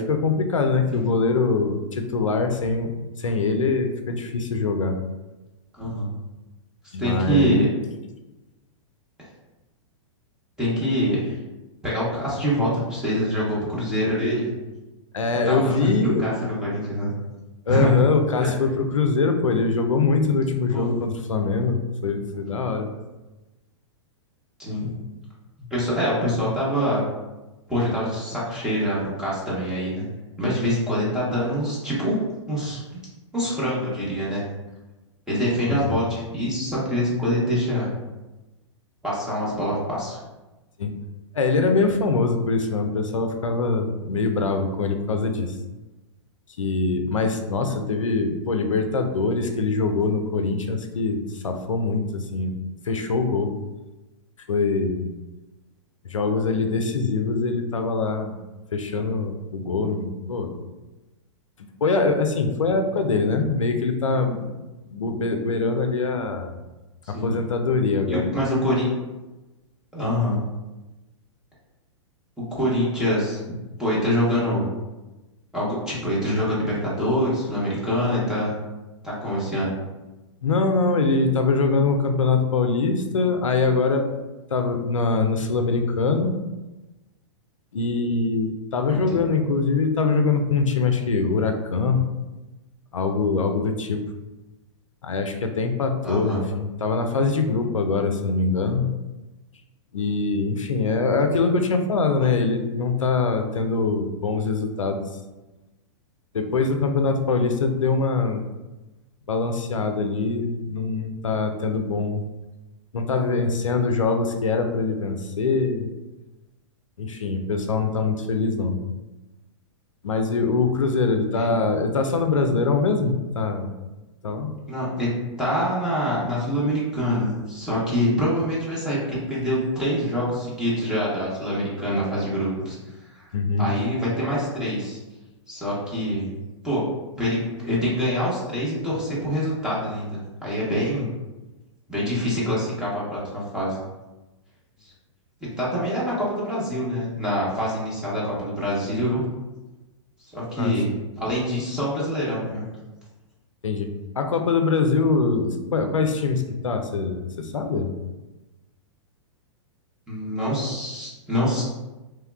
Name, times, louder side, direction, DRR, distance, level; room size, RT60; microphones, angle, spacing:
voice 1, 0.0-5.0 6.9-7.5 15.1-16.2 17.7-22.9 35.7-35.8 40.8-40.9 41.3-45.5 46.6-52.5 52.9-53.5 54.5-55.1 56.1-58.4 58.7-60.5 61.8-64.4 64.9-66.5 67.1-68.3 80.4-84.1 84.5-86.4 87.7-92.0 92.9-94.0 95.0-98.9 99.9-105.1 106.3-108.4 109.3-112.2 112.9-115.9 117.0-118.8 120.0-123.7 124.2-124.5 133.3-133.7 150.6-151.0 153.6-153.9 154.2-157.9, left 4 dB, 85° left, 6 dB, 0.4 m, -23 dB
voice 2, 5.8-6.1 7.0-7.7 10.6-11.4 11.8-14.5 15.5-17.1 17.7-18.0 20.7-20.9 24.6-24.9 25.7-27.0 27.7-30.1 30.4-32.2 32.5-33.0 33.3-34.4 35.3-37.9 39.0-40.2 67.1-67.3 68.1-68.9 69.9-70.4 72.6-74.7 75.5-78.6 79.0-79.7 88.9-89.2 96.0-96.4 121.3-121.6 124.7-125.1 125.4-132.8 133.1-133.3 133.6-135.0 135.5-136.3 136.6-136.8 137.2-141.2 141.9-143.8 145.6-149.2 150.3-150.9 151.2-152.6 160.1-161.6, equal, 5° right, -8 dB, 0.8 m, -25 dB
3.0 x 2.2 x 2.3 m, 1.1 s
figure-of-eight pair, 110°, 16 cm